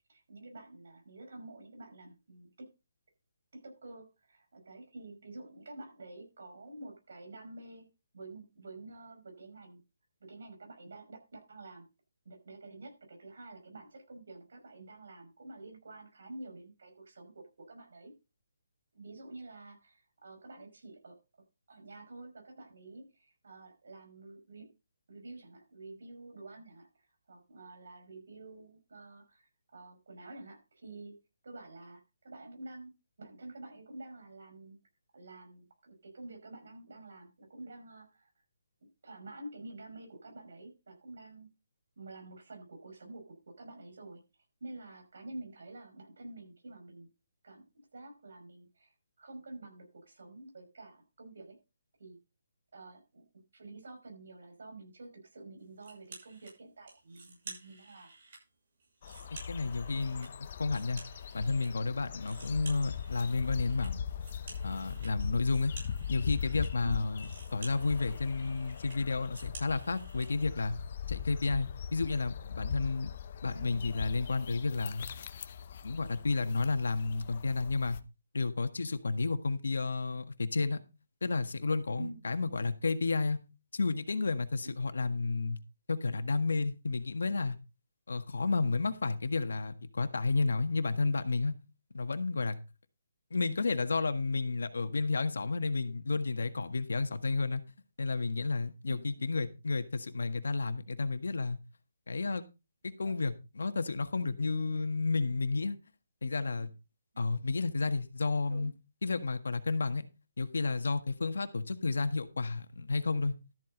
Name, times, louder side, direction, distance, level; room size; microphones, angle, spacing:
voice 1, 0.1-2.7 3.5-7.9 8.1-9.8 10.2-11.9 12.2-18.1 18.9-24.7 25.1-31.1 31.4-32.9 33.2-34.8 35.1-38.3 39.0-41.5 42.0-44.2 44.6-47.1 47.4-47.6 47.9-51.6 52.0-52.2 52.7-53.2 53.5-58.1 66.8-67.1 73.5-73.9 82.0-82.2 84.6-84.7 98.9-99.3 103.0-103.1 107.1-107.3 108.5-108.7, right 2 dB, 65° right, 5.4 m, -49 dB
old telephone dialing disc, 55.8-56.5 56.9-58.4 58.8-61.7 62.0-70.3, right 3 dB, 40° right, 6.4 m, -52 dB
sound 1, 59.0-78.0, left 8 dB, 35° left, 0.7 m, -41 dB
voice 2, 59.5-60.3 60.6-61.0 61.3-64.0 64.6-65.7 66.1-70.7 71.1-73.1 73.4-75.0 75.8-78.0 78.3-80.8 81.2-83.4 83.7-85.6 85.9-87.6 88.1-91.5 91.9-92.6 93.3-97.6 98.0-101.6 102.1-102.4 103.0-105.8 106.2-106.7 107.2-108.7 109.0-110.1 110.4-113.3, left 3 dB, 85° left, 1.6 m, -31 dB
13.0 x 7.7 x 3.9 m
hypercardioid pair, 170°, 0 cm